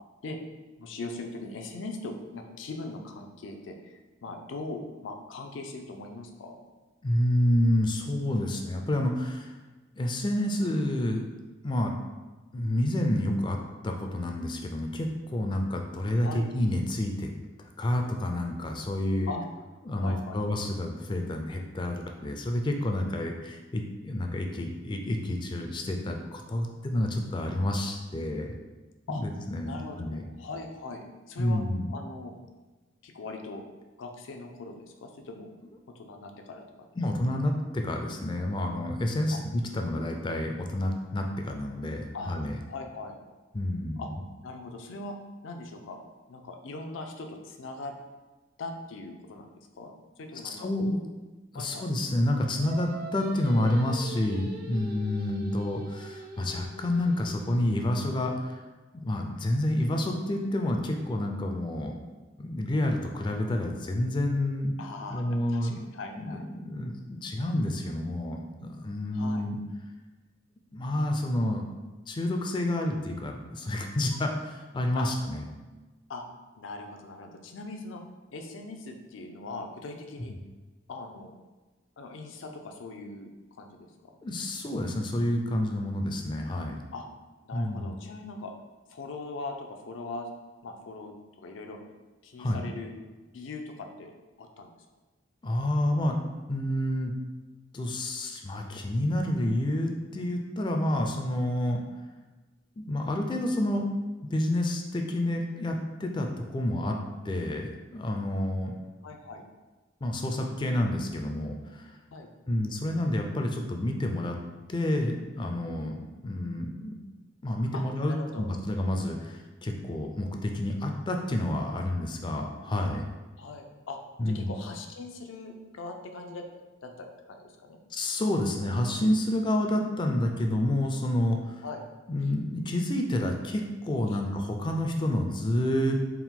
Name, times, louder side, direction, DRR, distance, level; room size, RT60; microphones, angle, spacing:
voice 1, 0.8-6.6 16.2-16.4 19.3-19.4 20.0-20.4 29.1-29.2 29.6-31.6 31.9-32.3 33.0-33.6 34.0-35.5 35.9-36.6 39.3-39.4 42.1-42.3 42.7-43.2 44.0-44.1 44.4-45.2 45.4-46.0 46.3-47.9 48.6-50.7 51.5-51.9 64.8-66.5 69.1-69.5 74.9-75.1 76.1-76.2 76.6-78.0 78.3-80.4 80.9-81.3 82.0-84.1 86.9-87.1 87.4-88.5 88.9-90.3 90.6-91.1 91.4-91.8 92.2-92.9 93.3-94.1 94.4-94.7 108.4-108.5 109.0-109.4 112.1-112.3 117.7-118.4 123.4-124.0 124.3-126.4 126.8-127.8 131.6-131.8 134.1-134.2, left 3 dB, 80° left, 4 dB, 0.5 m, -40 dB
voice 2, 7.0-9.5 10.0-11.2 11.6-12.0 12.5-13.6 13.8-17.3 17.8-19.3 19.9-28.6 29.1-30.2 31.4-31.9 37.0-42.5 43.5-44.1 50.4-51.0 51.5-58.6 59.0-61.9 62.4-64.7 65.1-65.9 66.1-69.6 70.7-71.7 72.1-75.4 84.2-86.8 87.5-87.9 92.4-92.6 95.4-96.2 96.5-97.1 97.7-101.8 102.8-103.9 104.3-107.0 107.2-108.7 110.0-111.9 112.5-114.4 114.7-117.0 117.4-123.0 124.2-124.5 127.9-131.6 132.1-136.0, left 1 dB, 25° left, 3 dB, 0.3 m, -29 dB
Singing, 52.5-57.9, right 2 dB, 50° right, 0.4 m, -43 dB
4.4 x 2.1 x 3.6 m, 1.2 s
head